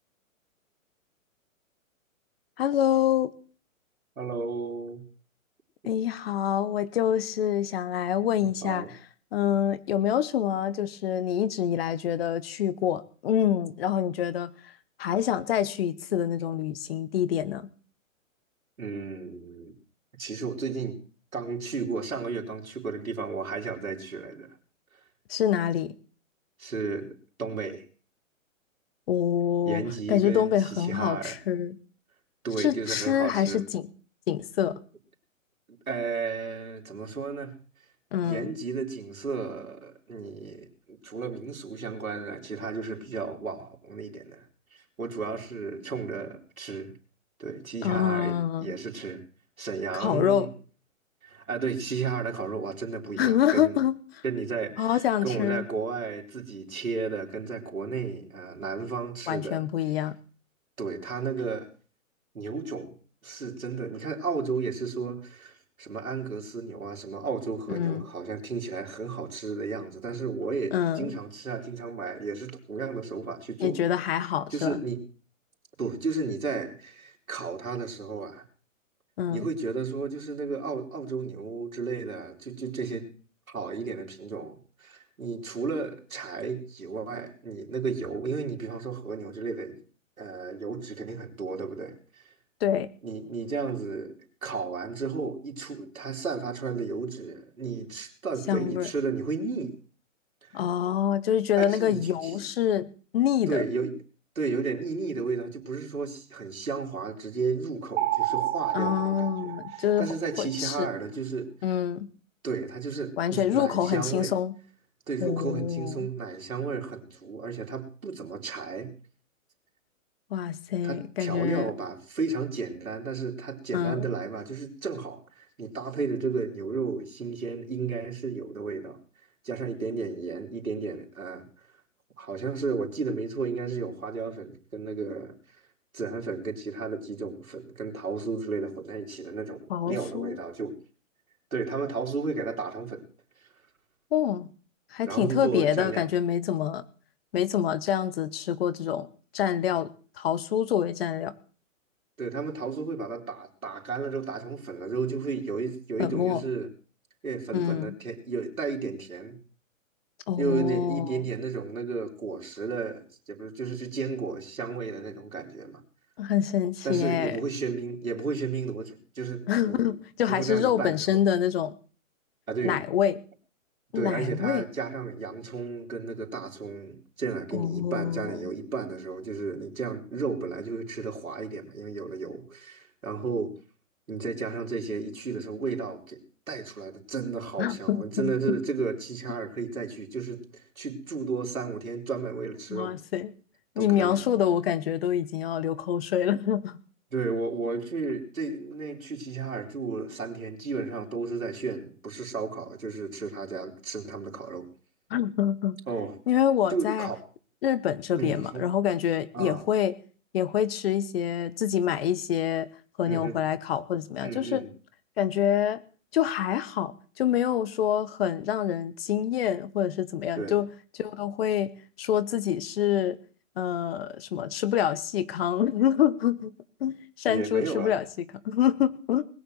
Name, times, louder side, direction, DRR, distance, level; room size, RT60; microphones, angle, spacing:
voice 1, 2.6-3.3 5.8-8.8 9.3-14.5 15.0-17.7 25.3-25.9 29.1-31.8 32.6-33.9 34.3-34.8 38.1-38.5 47.8-48.8 50.0-50.5 53.2-54.0 54.8-55.7 59.3-60.2 67.7-68.0 70.7-71.2 73.6-74.8 79.2-79.5 92.6-92.9 98.5-98.9 100.5-103.6 108.7-110.1 110.4-110.9 111.6-112.1 113.2-114.5 115.2-116.1 120.3-121.7 123.7-124.0 139.7-140.4 144.1-144.5 144.9-146.8 147.3-149.1 149.3-151.3 156.0-156.4 157.5-157.9 160.3-161.3 166.2-167.4 169.5-171.7 172.6-173.1 173.9-174.6 177.5-178.4 187.6-188.6 192.7-193.3 193.8-196.8 205.1-205.8 206.3-207.1 207.6-209.9 210.3-212.7 213.0-214.6 215.2-215.8 216.1-220.7 221.0-221.7 222.0-223.2 223.6-226.5 226.8-228.0 228.4-229.2, left 10 dB, 45° left, 16 dB, 1.2 m, -26 dB
voice 2, 4.2-5.1 8.4-8.9 18.8-19.7 20.2-21.0 21.3-24.5 26.6-27.1 27.4-27.8 29.7-31.4 32.4-33.6 35.9-37.5 38.2-44.5 44.7-46.9 47.4-49.2 49.6-50.5 51.2-53.8 54.2-59.7 60.8-61.7 62.3-63.0 63.2-73.8 74.5-75.0 75.8-78.4 79.3-83.1 83.5-89.8 90.2-92.2 93.0-99.7 100.4-100.6 101.6-102.4 103.5-103.9 104.4-111.5 112.4-114.3 115.1-118.9 120.8-129.0 129.4-131.5 132.2-135.4 135.9-140.8 141.5-143.1 145.1-146.1 152.2-156.7 157.2-159.4 160.4-165.8 166.8-169.9 170.3-171.2 172.5-172.8 174.0-183.5 184.1-186.2 186.5-193.0 193.8-194.2 197.1-204.7 205.9-206.2 206.7-207.2 208.2-208.6 209.3-209.6 213.1-213.4 214.2-214.7 220.4-220.6 227.3-227.9, right 4 dB, 85° right, 1 dB, 3.5 m, -33 dB
sound 1, 108.0-110.4, right 14 dB, 20° right, 1.1 m, -30 dB
20.0 x 7.0 x 7.8 m, 0.40 s
hypercardioid pair, 135°, 41 cm